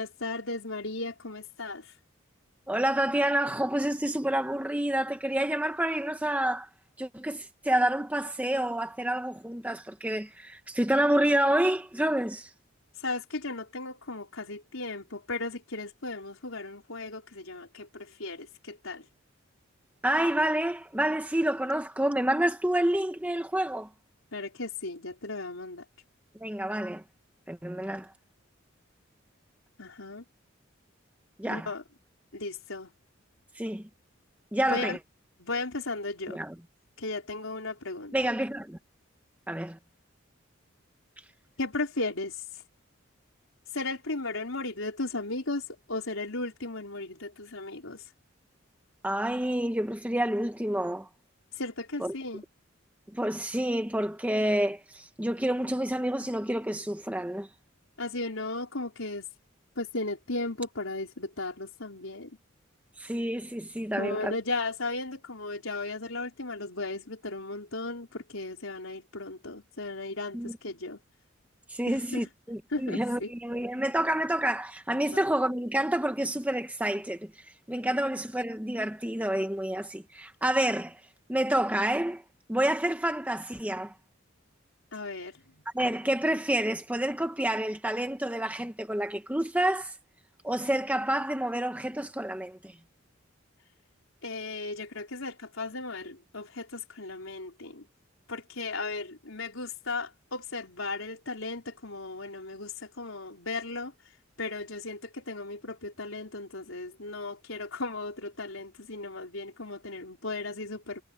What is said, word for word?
Buenas tardes, María, ¿cómo estás? Hola Tatiana, jo, pues estoy súper aburrida. Te quería llamar para irnos a, yo qué sé, a dar un paseo, a hacer algo juntas, porque estoy tan aburrida hoy, ¿sabes? Sabes que yo no tengo como casi tiempo, pero si quieres podemos jugar un juego que se llama ¿Qué prefieres? ¿Qué tal? Ay, vale, vale, sí, lo conozco. ¿Me mandas tú el link del juego? Claro que sí, ya te lo voy a mandar. Venga, vale, fenomenal. Ajá. Ya, Oh, listo. sí, ya lo Voy a, tengo. voy empezando yo, Ya. que ya tengo una pregunta. Venga, empieza. A ver. ¿Qué prefieres? ¿Ser el primero en morir de tus amigos o ser el último en morir de tus amigos? Ay, yo prefería el último. Cierto que Por- sí. Pues sí, porque yo quiero mucho a mis amigos y no quiero que sufran. Así uno como que es, pues tiene tiempo para disfrutarlos también. Sí, sí, sí, Como también. bueno, ya sabiendo como ya voy a ser la última, los voy a disfrutar un montón porque se van a ir pronto, se van a ir antes que yo. Sí, sí, sí, sí, bien, muy Sí. bien, muy bien. Me toca, me toca. A mí este juego me encanta porque es súper excited. Me encanta porque es súper divertido y muy así. A ver, me toca, ¿eh? Voy a hacer fantasía. A ver, A ver, ¿qué prefieres? ¿Poder copiar el talento de la gente con la que cruzas o ser capaz de mover objetos con la mente? eh, yo creo que ser capaz de mover objetos con la mente. Porque, a ver, me gusta observar el talento, como, bueno, me gusta como verlo, pero yo siento que tengo mi propio talento, entonces no quiero como otro talento, sino más bien como tener un poder así súper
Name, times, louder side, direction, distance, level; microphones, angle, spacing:
voice 1, 0.0-1.9 13.0-19.1 24.3-25.8 29.8-30.2 31.5-31.8 32.3-32.9 34.7-35.0 35.4-36.4 37.0-38.3 41.6-42.6 43.7-48.1 51.5-52.4 58.0-59.2 59.8-62.4 64.0-71.0 71.9-72.3 72.7-73.3 75.1-75.2 77.9-78.1 84.9-85.6 94.2-97.9 98.3-103.9 104.4-111.0, left 2 dB, 90° left, 4.3 m, -36 dB
voice 2, 2.7-6.7 7.0-12.5 20.0-23.9 26.4-27.0 27.5-28.1 31.4-31.7 33.5-33.9 34.5-35.0 36.3-36.5 38.1-38.8 39.5-39.8 49.0-51.1 52.0-52.1 53.1-57.5 63.0-64.3 70.3-70.5 71.7-81.0 81.3-82.2 82.5-83.9 85.7-89.9 90.4-92.8, right 1 dB, 5° right, 1.0 m, -28 dB
head